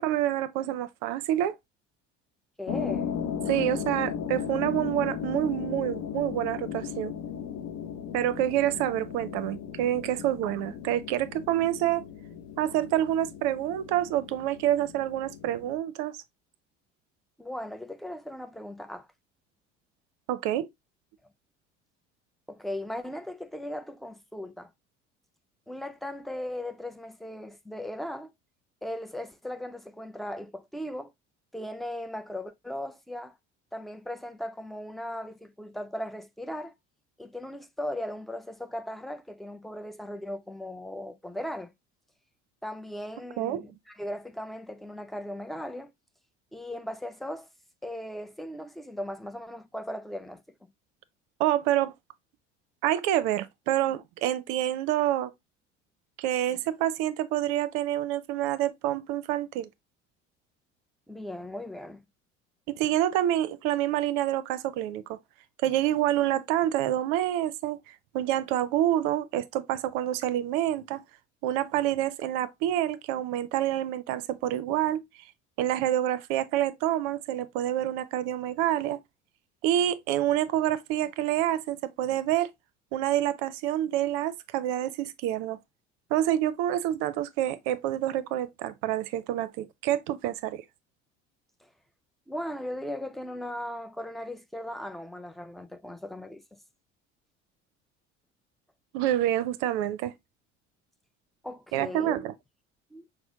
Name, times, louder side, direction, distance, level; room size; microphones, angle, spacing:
voice 1, 0.0-1.6 3.5-7.1 8.1-12.0 12.6-16.2 20.3-20.7 43.4-43.6 51.4-51.9 52.8-55.3 56.2-59.7 62.7-65.2 65.6-71.0 71.4-75.0 75.6-79.0 79.6-82.5 82.9-85.6 86.1-90.6 98.9-100.1 101.7-102.3, right 12 dB, 60° right, 0.6 m, -27 dB
voice 2, 2.6-3.1 17.4-19.1 22.5-24.7 25.7-28.3 28.8-31.1 31.5-33.4 33.7-36.7 37.2-41.7 42.6-45.9 46.5-47.5 47.8-50.7 61.1-62.0 91.6-91.7 92.3-96.6 101.4-102.2 102.9-103.0, left 1 dB, ahead, 0.5 m, -38 dB
sound 1, 2.7-15.8, left 8 dB, 50° left, 0.9 m, -36 dB
6.0 x 2.1 x 3.6 m
figure-of-eight pair, 60°, 37 cm